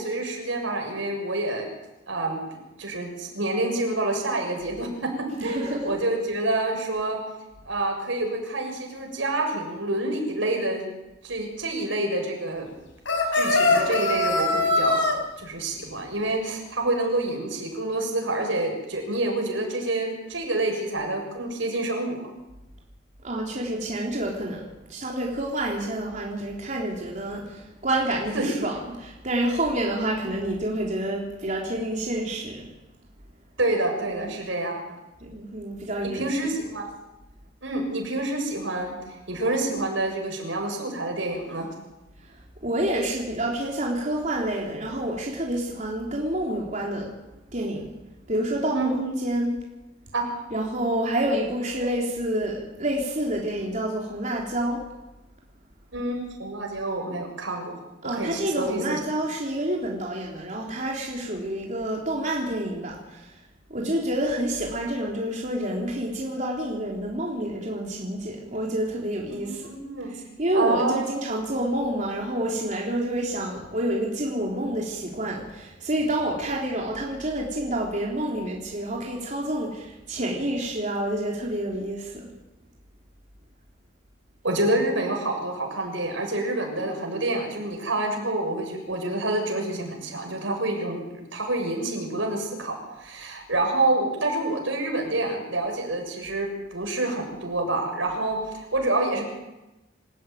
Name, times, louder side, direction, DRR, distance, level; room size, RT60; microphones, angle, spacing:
voice 1, 0.0-1.7 2.1-2.4 2.8-7.2 7.7-10.9 11.2-12.7 13.3-15.1 15.4-22.2 28.3-28.6 33.6-34.8 36.1-36.9 37.6-38.9 39.3-41.7 48.7-48.9 50.1-50.3 55.9-57.8 58.1-59.0 69.3-70.2 70.5-71.2 84.4-99.3, right 2 dB, 75° right, 2 dB, 7.1 m, -27 dB
voice 2, 5.4-6.0 23.2-32.7 34.0-34.4 35.2-36.4 36.6-36.7 42.3-47.2 47.5-47.9 48.3-49.6 50.5-54.8 58.0-63.3 63.7-69.7 70.1-82.3, right 1 dB, 40° right, -2 dB, 3.7 m, -28 dB
sound 1, 13.0-15.1, left 2 dB, 70° left, 5.1 m, -22 dB
27.0 x 15.5 x 9.5 m, 1.0 s
head